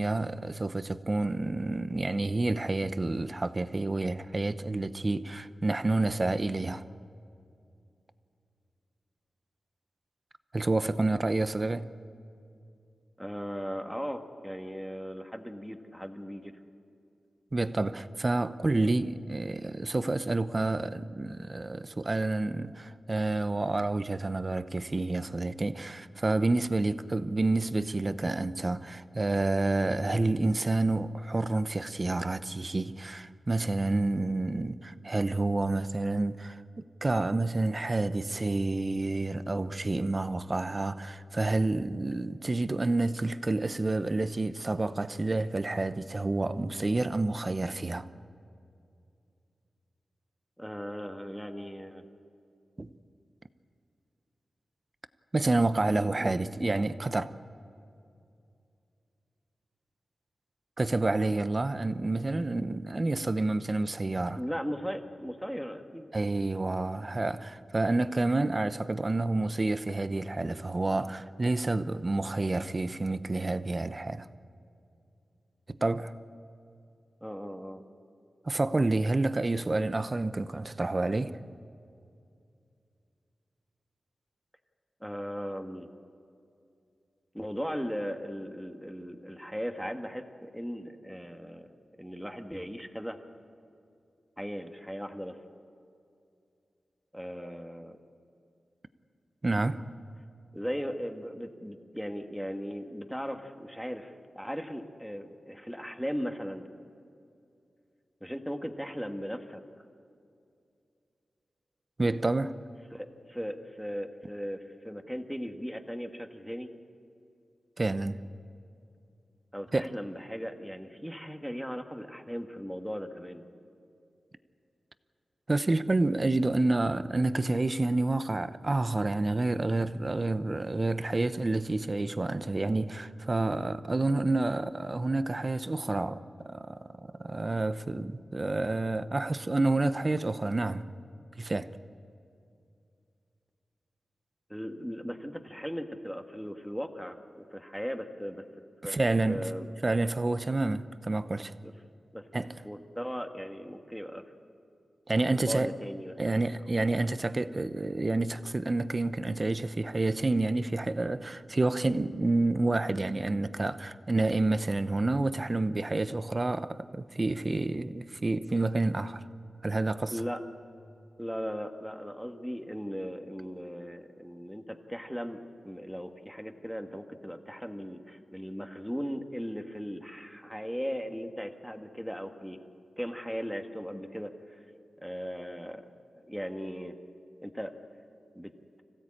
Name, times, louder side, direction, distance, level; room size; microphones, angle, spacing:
voice 1, 0.0-6.8 10.5-11.9 17.5-36.6 37.0-48.1 52.8-52.9 55.3-57.3 60.8-64.4 66.1-74.3 75.7-76.1 78.5-81.4 99.4-99.8 112.0-112.6 117.8-118.2 119.7-119.9 125.5-136.2 136.4-140.9 141.4-141.8 148.8-149.5 149.8-151.5 152.3-152.5 155.1-155.7 156.2-169.2 169.6-170.1, right 2 dB, 30° right, 0.7 m, -29 dB
voice 2, 13.2-16.5 50.6-52.0 56.1-56.3 56.6-56.7 64.4-66.1 77.2-77.8 85.0-85.9 87.3-91.7 92.0-93.2 94.4-95.4 97.1-98.0 100.5-106.7 108.2-109.6 112.9-116.8 119.5-123.5 144.5-148.4 148.8-149.0 149.2-149.7 151.6-151.7 152.1-152.3 152.6-154.2 155.3-156.7 170.1-170.4 171.2-182.6 183.0-184.6 185.0-185.8 186.1-186.9 187.4-187.7 188.3-188.5, equal, ahead, 1.4 m, -38 dB
25.5 x 16.0 x 8.7 m
wide cardioid pair, 115°, 0 cm